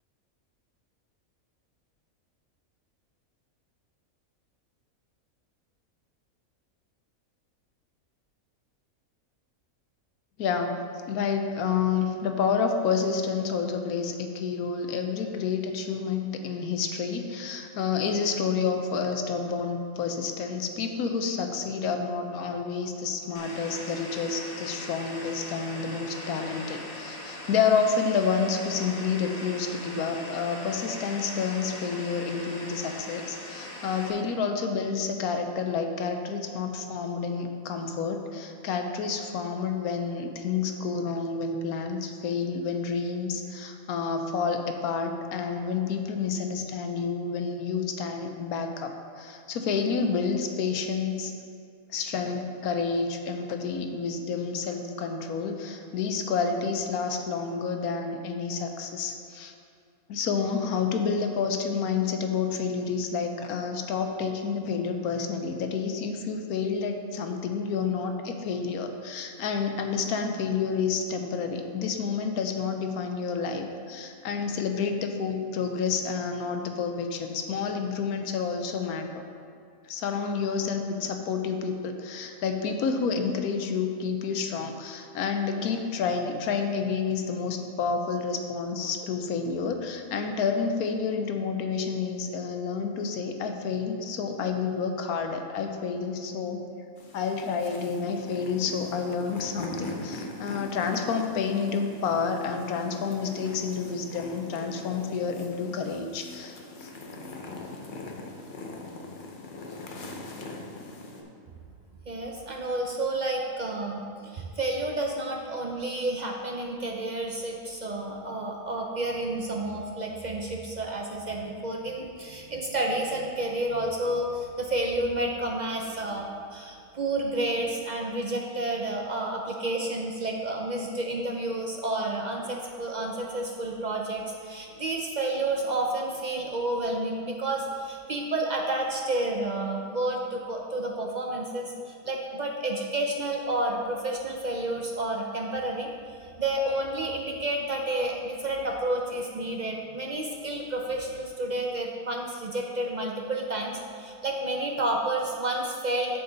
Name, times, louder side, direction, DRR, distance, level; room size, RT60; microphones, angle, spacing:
voice 1, 10.4-10.8 11.1-51.3 51.9-59.5 60.1-79.2 79.8-96.6 97.1-106.9, left 5 dB, 85° left, 5 dB, 1.2 m, -29 dB
sound 1, 23.3-34.1, left 1 dB, 70° left, 1.7 m, -41 dB
sound 2, 97.0-111.2, left 2 dB, 45° left, 0.8 m, -41 dB
voice 2, 112.1-156.2, right 1 dB, 65° right, 0 dB, 0.4 m, -30 dB
7.5 x 7.1 x 3.9 m, 2.4 s
omnidirectional pair, 1.5 m